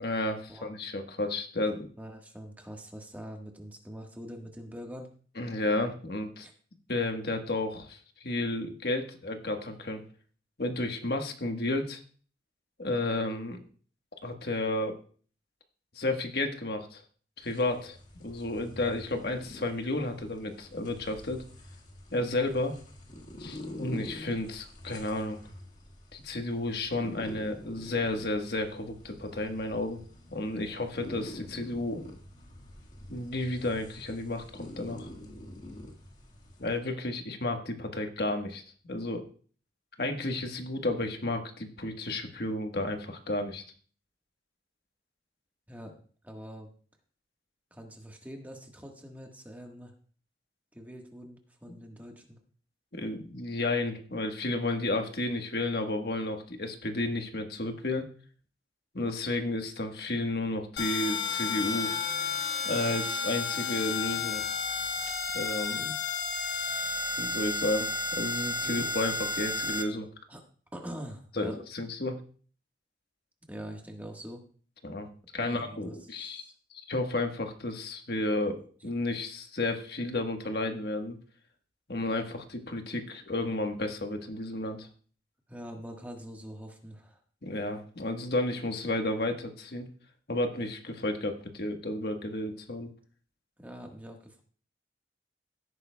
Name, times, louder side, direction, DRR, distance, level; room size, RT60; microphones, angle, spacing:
voice 1, 0.0-1.9 5.4-6.5 6.9-10.0 10.6-12.0 12.8-13.6 14.2-15.0 15.9-17.0 17.4-18.0 18.2-21.4 22.1-22.7 23.4-25.4 26.1-30.0 30.3-32.0 33.1-35.1 36.6-38.6 38.9-39.2 40.0-43.6 52.9-58.1 58.9-61.9 62.6-64.4 65.3-65.9 67.2-70.1 71.4-72.2 74.8-76.4 76.7-78.6 78.8-81.2 81.9-84.9 87.4-89.9 90.3-92.9, left 2 dB, 60° left, 5 dB, 1.3 m, -32 dB
voice 2, 2.0-5.1 6.4-6.5 45.7-45.9 46.2-46.7 47.7-49.9 50.7-52.4 68.6-68.9 70.3-70.4 70.7-71.6 73.5-74.4 75.4-76.5 85.5-87.2 93.6-94.4, equal, 10° right, 2 dB, 1.4 m, -44 dB
sound 1, 17.4-36.8, left 1 dB, 45° left, 1.7 m, -47 dB
sound 2, 60.8-69.8, left 4 dB, 85° left, 1.4 m, -32 dB
16.5 x 9.4 x 2.3 m, 0.43 s
head